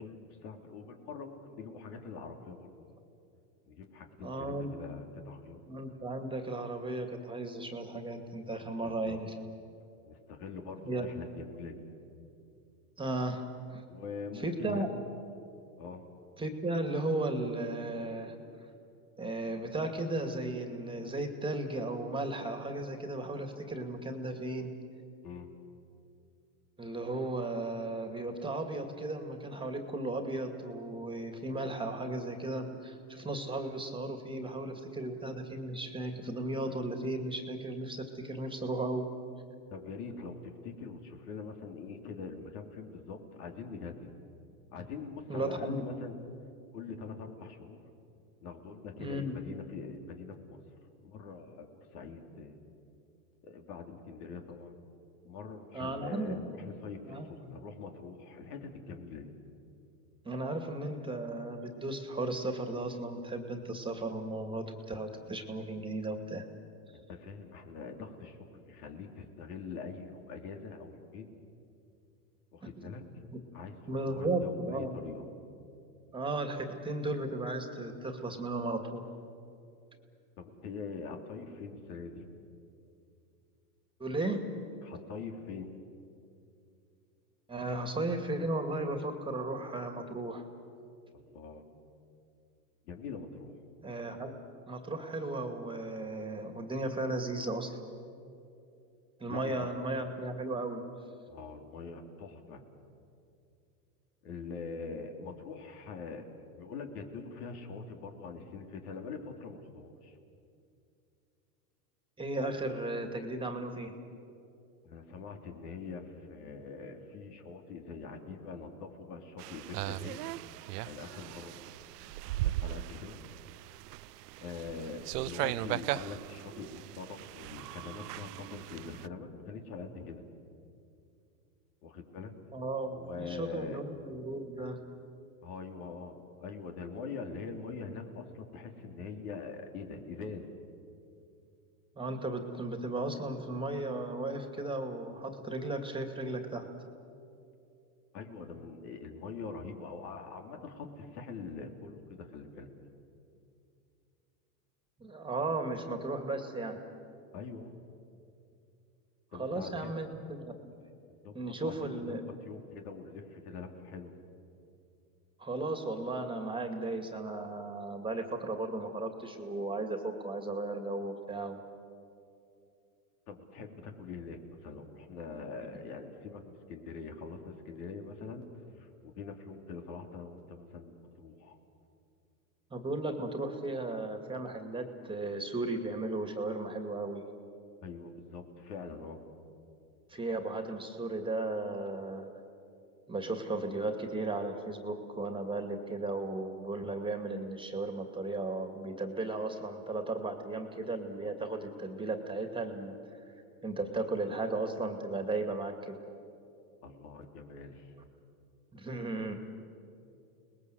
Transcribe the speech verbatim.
ونستعمل وبنجرّب نجيبوا حاجات للعربية برضه ساعات، نجيب حاجتين تلاتة آه. كده قطع غيار. ما أنت عندك العربية كانت عايزة شوية حاجات أنت آخر مرّة قايل لي. نستغل برضه هي الرحلة الجميلة دي. آه. في وممكن بتاع ن آه. في بتاع اللي هو ال آآ بتاع كده زي ال زي التلج أو ملح أو حاجة زي كده، باحاول أفتكر المكان ده فين. إمم. اللي هو بيبقى بتاع أبيض كده، المكان حواليك كلّه أبيض وفيه ملح أو حاجة زي كده، شوف ناس صحابي بيتصوّروا فيه، باحاول أفتكر البتاع ده فين مش فاكر، في دمياط والّا فين مش فاكر، نِفْسي أفتكر، نِفْسي أروحه أوي. طب يا ريت لو تفتكر وتشوف لنا مثلًا إيه كده المكان فين بالضبط، عايزين نجهّز، عايزين بُص على الواد الأقل حمو مثلًا كل تلات، أربع شهور ناخده لنا كده إيه إمم. مدينة في مدينة في مصر، مرّة بورسعيد آآ بعد اسكندرية طبعًا، مرّة نروح آه، ال أنا عارف نروح نصيّف في عارف سينا، نروح مطروح، الحتت الجميلة دي. أنا عارف إن أنت بتدوس في حوار السفر ده أصلًا، بتحب أنت السفر والمغامرات وبتاع وتكتشف أماكن جديدة وبتاع. أنت فاهم إحنا ضغط الشغل بيخلّيك تستغل أي يوم أجازة أو يومين، واخد بالك، عايز تروح تغيّر بالضبط جو بأي آه. طريقة. آه، الحتتين دول بتبقى عايز ت تخلص منهم على طول. طب أنت إيه هتصيّف فين السنة دي؟ تقول إيه؟ هتصيّف فين؟ آآ هاصيّف فين والله بافكّر أروح مطروح. الله! جميلة مطروح. آآ ح مطروح حلوة و والدنيا فيها لذيذة أصلًا. لأ المَيّة وبعد المَيّة فيها حلوة أوي. آه، المَيّة تحفة. ال مطروح بيقول لك جددوا فيها الشواطئ برضه عن السنين اللي فاتت، أنا بقى لي فترة ما رُحتهاش. إيه آخر تجديد عملوه فيها؟ أنا سمعت إن هي في في شواطئ زي عجيبة نضّفوا بقى الشاطئ آمم بالكامل، yeah. أنا آخر مرّة رُحت بس على قد كده. آآ Saw the train, دلوقتي Rebecca. قال لك الشاطئ بيتنضف والخدمات فيها اتطوّرت لإن الخدمات ما كانتش على قد كده، واخد بالك؟ آه، و في الشاطئ اللي هو في الروف ده. أيوه آه، أيوه ده المَيّة اللي هي المَيّة هناك أصلًا تحس إن هي إيه ده إزاز. آه، أنت بت بتبقى أصلًا في المَيّة واقف كده وحاطط رجلك شايف رجلك تحت. أيوه ده من المَيّة رهيبة أو ع عامةً خط الساحل كلّه كده خلّي بالك. آه، مش مطروح بس يعني. أيوه. طب أنت خلاص يا عم هتحب نبقى نضبّط نشوف عايزين ال نضبّط يوم كده ونلِف كده لَفّة حلوة. خلاص والله أنا معاك دايس، أنا بقى لي فترة برضه ما خرجتش وعايز أفُك وعايز أغيّر جو وبتاع. طب بتحب تاكل إيه هناك مثلًا لو رُحنا يعني سيبك من إسكندرية، خلّصنا إسكندرية مثلًا وجينا في يوم كده طلعت أنا وأنت مثلًا مطروح. هو بيقول لك مطروح فيها فيها محلات آه، سوري بيعملوا شاورما حلوة أوي. أيوه بالضبط فعلًا آه. في أبو حاتم السوري ده بشوف له فيديوهات كتيرة على الفيسبوك وأنا بقلب كده، وبيقول لك بيعمل الشاورما بطريقة بيتبلها أصلا تلات أربع أيام كده، اللي هي تاخد التتبيلة بتاعتها ال... أنت بتاكل الحاجة أصلا تبقى دايبة معاك كده. الله على الجمال.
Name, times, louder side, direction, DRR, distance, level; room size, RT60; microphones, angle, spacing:
voice 1, 0.0-3.0 3.7-5.6 8.8-9.2 10.1-11.9 13.9-14.9 15.8-16.0 25.2-25.5 39.7-44.1 44.7-46.2 46.7-47.8 48.4-50.6 51.0-52.6 53.4-54.8 55.2-59.3 66.9-71.3 72.5-73.2 73.5-75.2 80.4-82.3 84.8-85.7 91.1-91.6 92.9-93.5 99.3-100.0 101.3-102.6 104.2-110.2 114.8-120.2 120.8-121.7 122.0-123.2 124.4-130.3 131.8-132.3 132.9-133.8 135.4-140.4 148.1-152.7 157.3-157.7 159.3-159.9 160.7-160.8 161.2-164.1 173.3-178.5 178.7-181.6 187.8-189.2 206.8-207.9, left 5 dB, 70° left, 4 dB, 3.7 m, -44 dB
voice 2, 4.2-4.7 5.7-9.4 10.8-11.1 13.0-13.4 13.7-13.8 14.4-14.9 16.4-18.4 19.2-24.8 26.8-39.1 45.3-45.8 49.0-49.4 55.7-56.4 57.1-57.5 60.3-66.5 72.6-72.9 73.9-75.0 76.1-79.0 84.0-84.5 87.5-90.4 93.8-94.3 94.7-97.8 99.2-100.8 112.2-113.9 132.5-134.8 142.0-146.7 155.0-156.8 159.3-160.5 161.3-162.2 165.4-171.6 182.7-187.2 190.1-192.3 193.1-203.0 203.6-206.0 208.7-209.3, right 2 dB, 10° right, 6 dB, 2.3 m, -35 dB
sound 1, 119.4-129.1, right 17 dB, 75° right, 0.6 m, -38 dB
29.5 x 20.5 x 8.1 m, 2.5 s
supercardioid pair, 120°, 48 cm